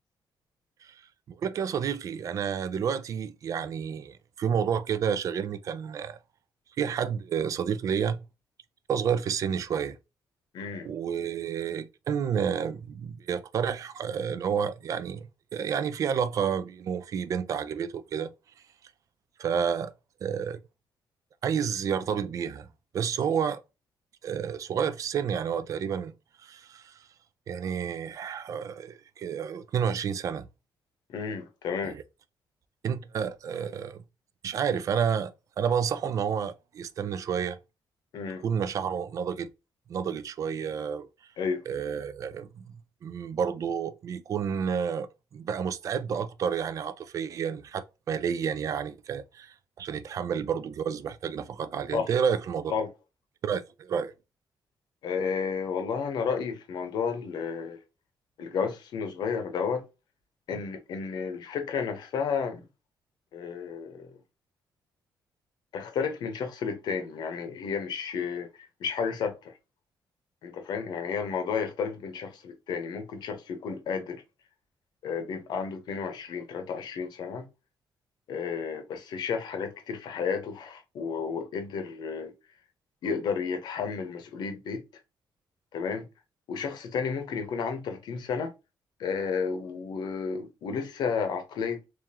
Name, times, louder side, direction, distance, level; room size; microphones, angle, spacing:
voice 1, 1.3-6.2 6.8-8.2 8.9-10.0 10.8-18.3 19.4-19.9 20.2-20.6 21.4-22.7 22.9-23.6 24.2-26.1 26.4-27.0 27.5-30.5 31.8-32.0 32.8-34.0 34.4-37.6 38.4-39.5 39.9-41.1 41.7-42.7 43.0-45.1 45.3-52.7 53.4-54.1, right 7 dB, 45° right, 0.3 m, -30 dB
voice 2, 10.5-10.9 31.1-32.0 38.1-38.4 41.4-41.6 51.9-52.1 52.7-52.9 55.0-57.8 58.4-59.8 60.5-62.6 63.3-64.1 65.7-68.5 68.8-69.5 70.4-74.2 75.0-77.4 78.3-82.3 83.0-84.8 85.7-86.0 86.5-88.5 89.0-91.8, left 6 dB, 65° left, 0.9 m, -32 dB
3.6 x 3.1 x 2.8 m
cardioid pair, 175°, 8 cm